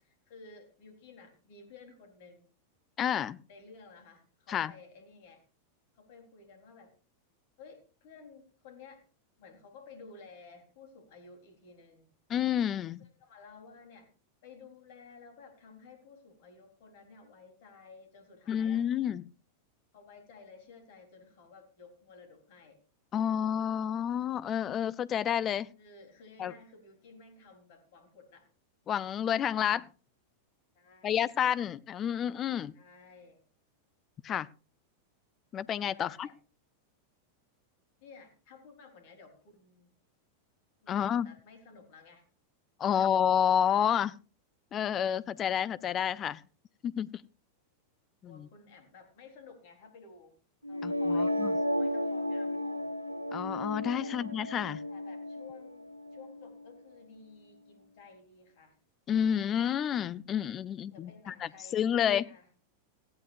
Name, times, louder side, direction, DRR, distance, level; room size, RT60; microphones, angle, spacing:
voice 1, 0.0-2.5 3.5-5.4 5.9-6.9 7.6-9.0 9.4-12.1 13.0-14.1 14.4-18.8 19.9-22.8 25.8-28.4 30.7-31.4 32.7-33.4 35.9-36.3 38.0-39.9 40.8-42.2 42.8-43.1 48.2-50.3 50.7-52.9 53.9-54.2 54.9-58.7 60.9-62.5, left 4 dB, 50° left, 5 dB, 4.0 m, -54 dB
voice 2, 3.0-3.4 4.5-4.7 12.3-13.0 18.5-19.2 23.1-25.7 26.4-26.5 28.9-29.9 31.0-32.7 34.2-34.5 35.5-36.3 40.9-41.3 42.8-44.1 44.7-46.4 46.8-47.2 48.2-48.5 50.8-51.5 53.3-54.8 59.1-62.3, left 9 dB, 30° left, 20 dB, 0.6 m, -30 dB
sound 1, 50.6-56.6, left 1 dB, 90° left, 0.8 m, -33 dB
17.5 x 16.0 x 2.6 m, 0.36 s
figure-of-eight pair, 90°, 0 cm